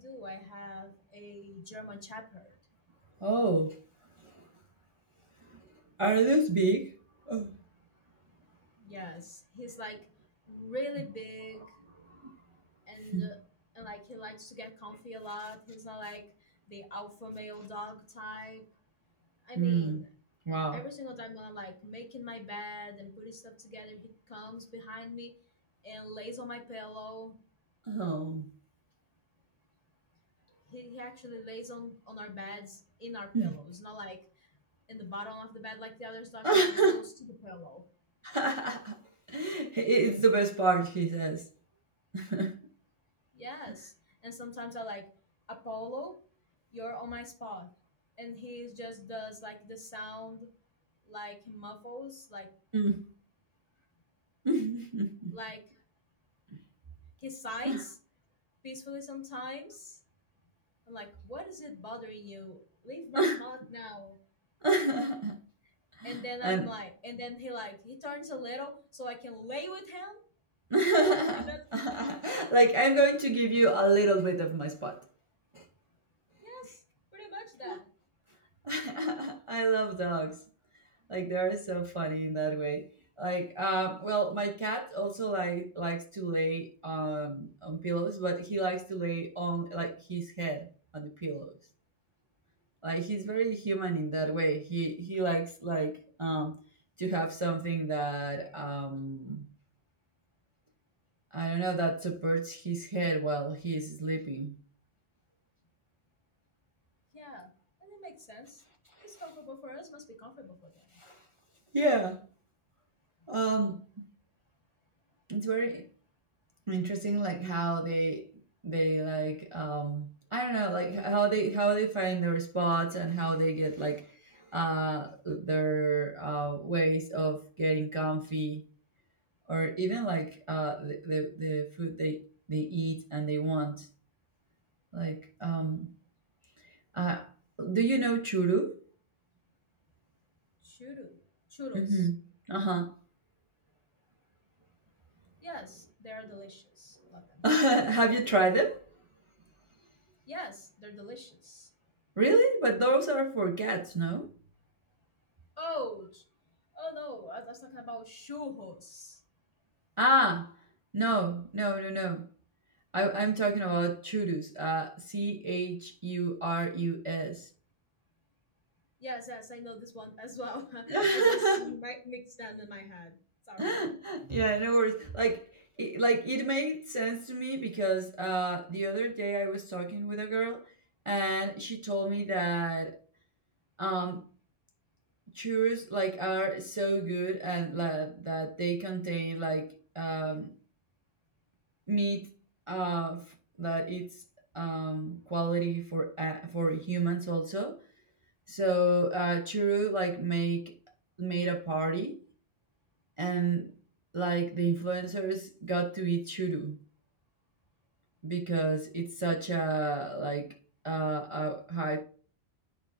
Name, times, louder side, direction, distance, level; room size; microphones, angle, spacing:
voice 1, 0.0-2.5 8.8-10.1 10.5-11.8 12.9-13.4 13.7-18.7 19.4-20.1 20.7-25.3 25.8-27.4 30.7-34.5 34.9-37.8 43.3-45.0 45.5-46.1 46.7-47.7 48.2-50.5 51.0-52.5 55.3-55.7 57.2-58.0 58.6-60.0 60.9-64.2 66.0-70.2 70.8-71.1 71.5-71.6 76.4-76.8 77.1-77.9 107.1-107.5 107.8-108.6 109.0-110.9 140.6-141.2 141.5-142.1 145.4-147.4 150.3-151.7 155.6-156.2 156.7-159.2 169.0-173.2 173.5-173.7, left 1 dB, 35° left, 1.9 m, -42 dB
voice 2, 3.2-3.7 4.2-4.4 5.4-5.6 6.0-6.9 7.3-7.5 12.2-12.3 13.1-13.2 19.6-20.0 20.5-20.8 27.9-28.5 33.3-33.6 36.4-37.0 38.2-39.0 39.3-41.4 42.1-42.5 52.7-53.0 54.4-55.3 57.6-57.8 63.2-63.4 64.6-65.4 66.0-66.7 70.7-75.0 75.5-75.6 77.6-77.7 78.6-80.4 81.1-82.8 83.2-90.7 90.9-91.5 92.8-95.9 96.2-96.5 97.0-99.5 101.3-104.6 111.0-111.2 111.7-112.2 113.3-113.8 115.3-115.8 116.7-118.2 118.6-128.6 129.5-132.2 132.5-133.9 134.9-135.9 136.9-137.3 137.6-138.7 141.7-142.1 142.5-142.9 147.4-148.8 152.2-154.3 160.0-160.5 160.9-162.2 162.9-167.5 170.9-171.6 173.6-180.6 181.1-182.9 183.8-184.2 185.3-189.7 189.9-190.5 191.9-192.3 192.7-194.1 194.5-197.7 198.5-200.6 201.2-202.1 203.2-203.7 204.1-206.7 208.2-210.5 210.8-212.0, right 2 dB, 30° right, 0.9 m, -29 dB
13.0 x 4.5 x 2.6 m
omnidirectional pair, 1.1 m